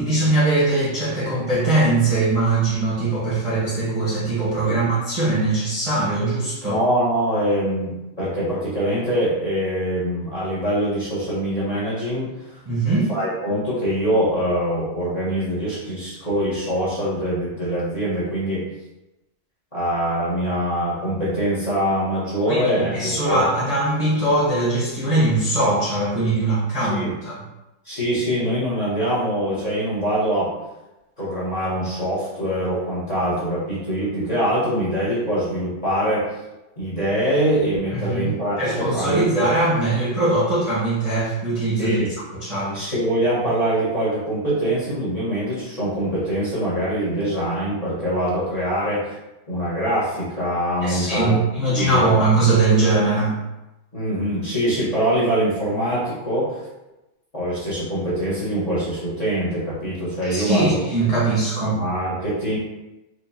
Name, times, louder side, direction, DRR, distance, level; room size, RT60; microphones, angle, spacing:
voice 1, 0.0-6.8 12.7-13.1 22.5-27.4 37.9-38.3 38.6-42.0 42.3-42.8 50.8-53.4 60.2-61.8, right 2 dB, 25° right, -10 dB, 0.9 m, -21 dB
voice 2, 6.7-12.6 13.1-18.6 19.7-23.4 26.8-27.2 27.8-30.5 31.2-36.3 36.8-39.5 41.8-42.1 42.7-49.1 49.5-51.4 51.7-52.3 53.9-56.6 57.3-60.8 61.7-62.6, equal, 30° left, -9 dB, 1.2 m, -23 dB
4.6 x 2.5 x 2.7 m, 0.98 s
omnidirectional pair, 1.5 m